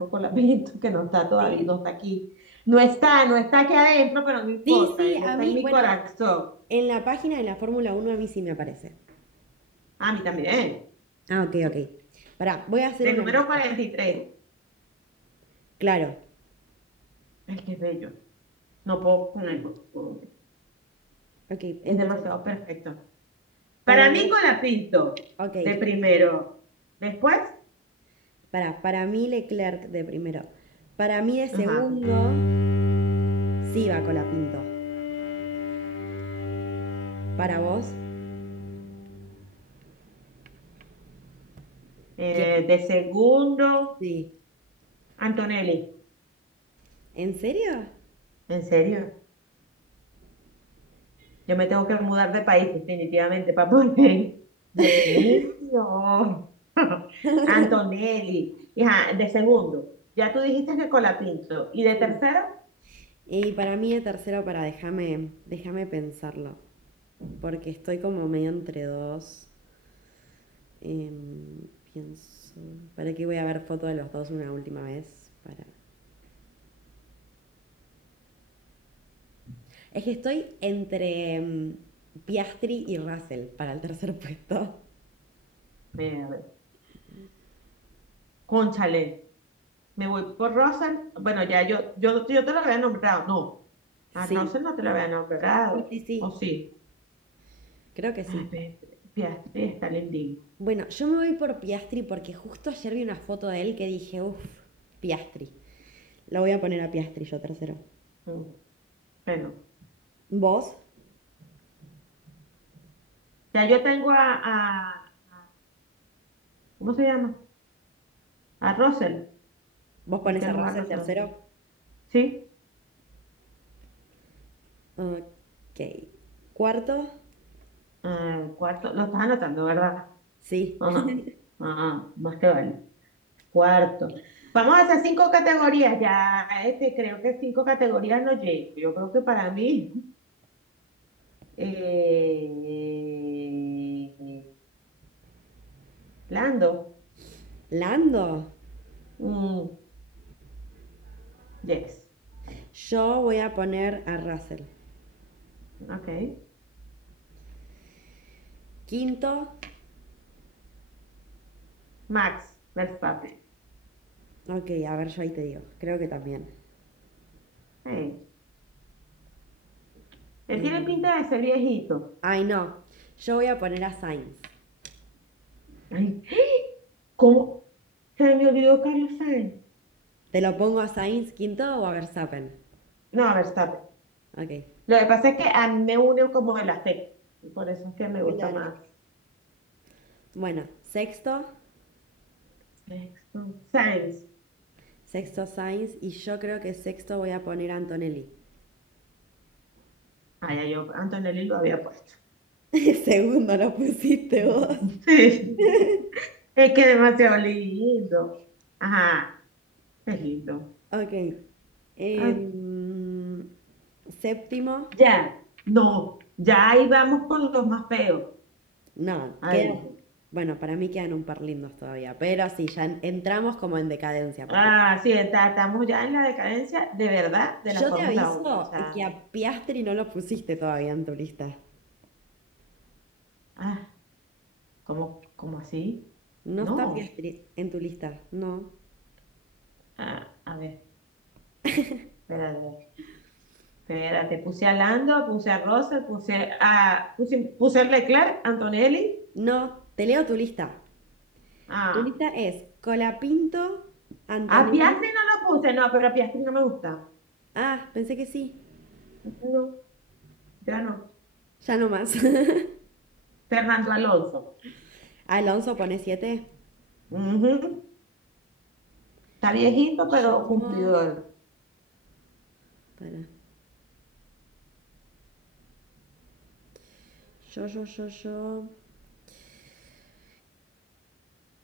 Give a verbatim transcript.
con la pelito que no está todavía, sí. no está aquí. No está, no está aquí adentro, pero no importa. Sí, sí, a mí, en mi bueno, corazón. En la página de la Fórmula uno a mí sí me aparece. Ah, a mí también. Ah, ok, ok. Pará, voy a hacer... El número cuarenta y tres. Claro. Es que es bello. No puedo ponerlo. Ok. Es demasiado perfecto. Para, para mí Colapinto. Ok. De primero. Después... Para, para mí Leclerc de primero. Para mí de segundo, ajá. sí va Colapinto. ¿Para vos? Eh, de segundo, sí. Antonelli. ¿En serio? ¿En serio? Yo me tengo que mudar de país definitivamente para poder. Antonelli. Hija, de segundo. Ya tú dijiste que Colapinto. ¿Y de tercero? Y para mí de tercero, para déjame, déjame pensarlo. Porque estoy como medio entre dos. Eh, pienso. ¿Para qué voy a ver fotos de los dos una última vez? Para. Es que estoy entre um, Piastri y Russell para el tercer puesto. Mira, Cónchale. Me voy por Russell. Bueno, ya yo, yo, yo te lo había nombrado. No. A sí. Russell no te lo había nombrado. Sí, sí. ¿O sí? Creo que sí. Ay, Piastri está lindísimo. Bueno, yo me voy por Piastri porque justo ayer vi una foto de él que dije, uff, Piastri. Lo voy a poner a Piastri yo tercero. Mm. Bueno. ¿Vos? Ya yo tengo a, a, a... ¿Cómo se llama? A Russell. ¿Vos pones a Russell tercero? Sí. Ok. ¿Cuarto? Uh, cuarto, lo estás anotando, ¿verdad? Sí. Ajá, ajá, más que vale. Cuarto. Vamos a hacer cinco categorías. Ya, este, creo que cinco categorías no llego. Yo creo que para mí. Eh, Lando. ¿Lando? Mm. Yes. Yo voy a poner a Russell. Ok. Quinto. Max Verstappen. Ok, a ver, yo ahí te digo. Creo que también. Hey. Él mm. tiene pinta de ser viejito. Ay, no. Yo voy a poner a Sainz. Ay. ¿Cómo? Se me olvidó Carlos Sainz. ¿Te lo pongo a Sainz quinto o a Verstappen? No, a Verstappen. Ok. Lo que pasa es que a mí me une como el afecto. Y por eso es que me gusta claro. más. Bueno, sexto. Sexto. Sainz. Sexto Sainz. Y yo creo que sexto voy a poner a Antonelli. Ah, ya yo Antonelli lo había puesto. Segundo lo pusiste vos. Sí. Es que es demasiado lindo. Ajá. Es lindo. Ok. Eh, ah. Séptimo. Ya. No. Ya ahí vamos con los más feos. No. Queda, bueno, para mí quedan un par lindos todavía. Pero sí, ya entramos como en decadencia. Ah, sí, estamos ya en la decadencia de verdad de la Yo te aviso uno, o sea... que a Piastri no lo pusiste todavía en tu lista. Ah. ¿Cómo, cómo así? No, no está Piastri en tu lista, no. Ah, a ver. Espérate. Espérate, puse a Lando, puse a Russell, puse a. Puse, puse a Leclerc, Antonelli. No, te leo tu lista. Ah. Tu lista es Colapinto, Antonelli. A Piastri no lo puse, no, pero a Piastri no me gusta. Ah, pensé que sí. No, ya no. Ya no más. Fernando Alonso. ¿Alonso pone siete? Uh-huh. Está viejito, pero cumplidor. Para. Yo, yo, yo, yo.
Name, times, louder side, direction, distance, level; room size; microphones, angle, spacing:
voice 1, 0.0-2.2 2.7-6.4 10.0-10.8 13.0-14.2 17.5-18.1 18.9-20.2 21.9-22.9 23.9-25.1 25.6-26.4 27.0-27.5 31.5-31.8 42.2-43.9 45.2-45.8 48.5-49.1 51.5-54.3 54.7-55.4 55.7-56.4 56.8-58.5 58.8-59.8 60.2-62.5 85.9-86.4 88.5-89.1 90.0-93.5 94.1-95.8 96.2-96.6 98.3-98.7 99.2-100.3 108.3-108.4 109.3-109.5 113.5-115.0 115.3-115.4 116.8-117.3 118.6-119.2 120.2-121.1 122.1-122.4 128.0-129.9 130.8-131.1 131.6-132.7 133.5-134.1 134.5-140.0 141.6-144.4 146.3-146.8 149.2-149.7 151.6-151.9 152.5-152.6 155.8-156.3 162.1-162.4 162.8-163.3 167.8-168.1 170.5-172.0 175.9-176.6 177.2-177.5 178.2-179.5 183.1-183.7 184.9-187.0 187.6-188.7 192.9-193.1 193.3-194.1 200.4-201.8 205.1-205.6 206.6-208.3 208.8-209.3 210.1-210.6 212.2-212.4 214.9-215.3 215.7-216.1 216.4-218.2 219.4-219.7 224.5-228.4 228.7-228.9 233.6-233.8 234.9-235.1 235.4-236.0 236.6-237.0 240.0-240.7 242.3-242.7 243.9-249.1 251.7-252.0 254.5-257.0 259.4-259.7 260.7-261.0 263.5-264.4 267.1-267.8 269.4-271.1, right 2 dB, 85° right, 1.7 m, -22 dB
voice 2, 4.7-5.9 6.7-8.9 11.3-11.9 12.1-13.4 15.8-16.2 21.5-22.2 23.9-24.3 25.4-25.8 28.5-30.5 31.0-32.5 33.7-34.7 37.4-37.9 42.3-42.5 44.0-44.2 47.2-47.9 54.8-55.5 57.2-57.8 62.9-66.6 67.2-69.4 70.8-71.7 71.9-75.1 75.5-75.6 79.7-81.8 82.3-84.7 87.1-87.3 94.2-94.5 95.7-96.3 98.0-98.5 100.6-104.6 105.0-105.5 105.9-107.8 110.3-110.8 120.1-121.4 125.0-125.3 125.8-126.1 126.6-127.1 130.5-131.3 134.4-134.5 147.2-147.4 147.7-148.5 151.5-151.6 152.4-154.7 158.9-159.7 164.5-166.5 170.5-170.9 172.2-174.4 180.3-182.5 184.4-184.6 188.3-188.6 190.3-191.6 195.1-198.3 202.7-204.8 205.6-206.1 210.9-211.4 212.0-213.5 214.1-215.0 219.0-220.0 220.3-224.6 227.7-231.6 236.5-238.7 241.6-242.1 243.0-243.2 249.4-250.8 251.9-253.8 254.3-254.9 257.5-258.6 259.1-259.2 261.6-262.8 264.6-266.5 270.1-270.9 273.0-273.3 277.5-278.7 279.3-279.7, right 3 dB, 50° right, 0.6 m, -27 dB
Bowed string instrument, 32.0-39.3, left 2 dB, 90° left, 1.9 m, -28 dB
21.5 x 14.5 x 2.5 m
head